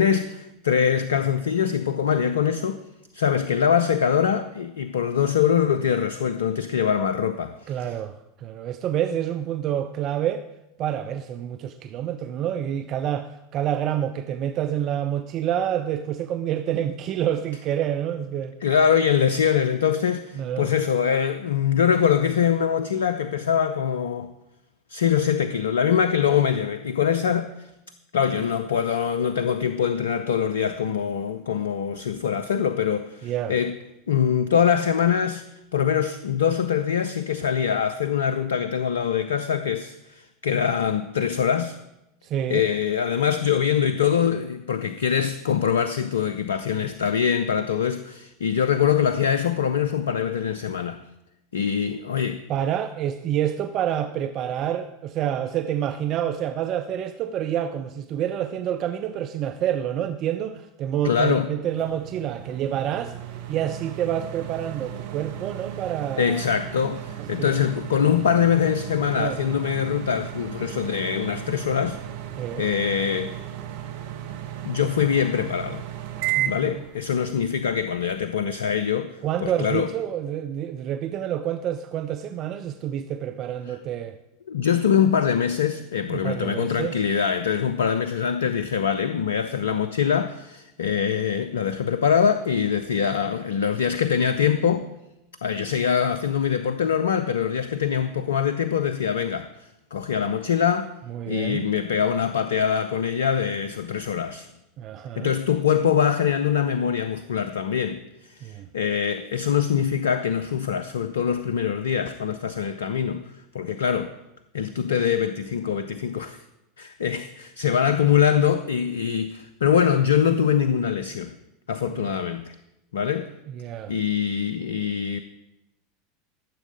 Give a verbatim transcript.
Tienes tres calzoncillos y poco más, ya con eso sabes que lavas secadora y, y por dos euros lo tienes resuelto, no tienes que llevar más ropa. Claro, claro. Esto, ves, es un punto clave para ver, son muchos kilómetros, ¿no? Y cada, cada gramo que te metas en la mochila después se convierten en kilos sin querer, ¿no? Es que... Claro, y en lesiones. Entonces, no, pues eso, eh, yo recuerdo que hice una mochila que pesaba como seis o siete kilos, la misma que luego me llevé. Y con esa, claro, yo no puedo, no tengo tiempo de entrenar todos los días como, como si fuera a hacerlo, pero yeah. eh, todas las semanas, por lo menos dos o tres días, sí que salía a hacer una ruta que tengo al lado de casa, que es que eran tres horas, sí. eh, además lloviendo y todo, porque quieres comprobar si tu equipación está bien para todo eso, y yo recuerdo que lo hacía eso por lo menos un par de veces en semana. Y, oye... Para, y esto para preparar, o sea, se te imaginaba, o sea, vas a hacer esto, pero ya como si estuvieras haciendo el camino, pero sin hacerlo, ¿no? Entiendo, te claro. metes la mochila que llevarás y así te vas preparando tu cuerpo, ¿no? Para... Exacto. Entonces, con un par de veces a semana haciéndome rutas por eso de unas tres horas, eh, yo fui bien preparado, ¿vale? Eso no significa que cuando ya te pones a ello... ¿Cuánto pues, has claro, dicho? Repítemelo, ¿cuántas, ¿cuántas semanas estuviste preparándote? Yo estuve un par de meses, eh, porque me tomé con tranquilidad, entonces un par de meses antes dije, vale, voy a hacer la mochila, eh, la dejé preparada y decía, en los días que tenía tiempo... A ver, yo seguía haciendo mi deporte normal, pero los días que tenía un poco más de tiempo decía, venga, cogía la mochila y me pegaba una pateada con ella de eso, tres horas. Ajá. Entonces tu cuerpo va generando una memoria muscular también. Eh, eso no significa que no sufras, sobre todo los primeros días cuando estás en el camino, porque claro, el tute de veinticinco, veinticinco eh, se van acumulando, y, y, pero bueno, yo no tuve ninguna lesión, afortunadamente. ¿Vale? Yeah. Y, y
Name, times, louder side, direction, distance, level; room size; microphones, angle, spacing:
voice 1, 0.0-2.8 3.1-7.7 18.6-24.3 24.9-27.7 28.1-33.7 34.1-35.4 35.7-41.8 42.5-51.0 51.5-52.4 61.0-61.5 66.2-72.0 72.6-73.4 74.6-75.8 76.4-79.9 83.7-83.8 84.5-94.9 95.4-100.9 101.3-104.5 105.2-114.1 114.5-116.4 116.8-121.4 121.7-122.5 122.9-123.3 123.9-125.2, left 8 dB, 75° left, 0.5 m, -23 dB
voice 2, 7.7-10.4 10.8-18.5 20.4-20.7 33.2-33.6 42.2-42.7 52.5-63.1 63.5-66.5 67.2-67.6 69.2-69.4 72.4-72.6 76.4-76.8 79.2-84.2 86.1-87.0 101.1-101.7 104.8-105.3 108.4-108.7 121.9-122.2 123.5-123.9, right 10 dB, 45° right, 0.6 m, -28 dB
sound 1, 61.8-78.2, right 12 dB, 60° right, 1.1 m, -35 dB
13.5 x 7.3 x 5.1 m
figure-of-eight pair, 85°, 0 cm